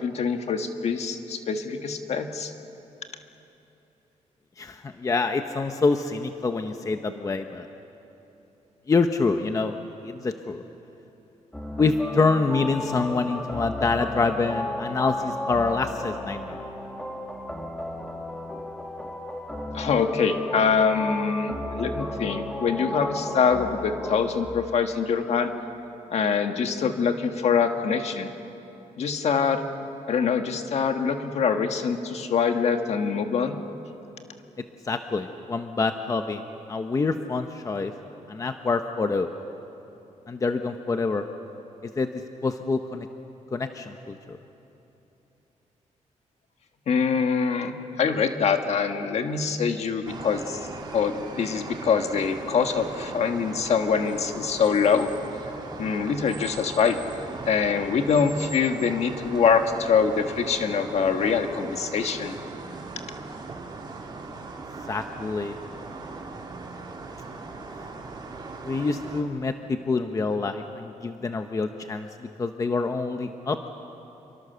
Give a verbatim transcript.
filtering for spe- specific specs. Yeah, it sounds so cynical when you say it that way, but you're true, you know, it's the truth. We've turned meeting someone into a data driven analysis paralysis nightmare. Okay, um, let me think. When you have a stack of the thousand profiles in your hand and you stop looking for a connection, you start, I don't know, just start looking for a reason to swipe left and move on. Exactly. One bad hobby, a weird font choice, an awkward photo, and they're gone forever. It's the disposable connect- connection culture. Mm, I read that, and let me say you because, oh, this is because the cost of finding someone is, is so low. Mm, literally just a swipe, and we don't feel the need to work through the friction of a real conversation. Exactly. We used to meet people in real life and give them a real chance because they were only up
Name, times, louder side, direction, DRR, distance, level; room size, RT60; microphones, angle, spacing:
voice 1, 0.0-2.5 19.7-25.5 26.1-28.3 29.0-29.6 30.1-33.6 46.9-50.6 50.9-55.1 55.8-57.0 57.4-62.4, left 6 dB, 55° left, 6 dB, 1.6 m, -24 dB
voice 2, 4.6-7.7 8.9-9.8 10.0-10.6 11.8-16.6 34.8-36.4 36.7-37.9 38.3-39.3 40.3-41.2 41.8-42.1 42.4-43.1 43.5-44.4 64.9-65.6 68.6-72.1 72.4-73.7, left 4 dB, 25° left, 6 dB, 0.8 m, -26 dB
sound 1, 11.5-24.5, left 1 dB, 5° left, 1.5 m, -33 dB
sound 2, 50.0-69.2, right 3 dB, 35° right, 2.5 m, -39 dB
28.0 x 24.0 x 6.9 m, 3.0 s
wide cardioid pair, 160°, 13 cm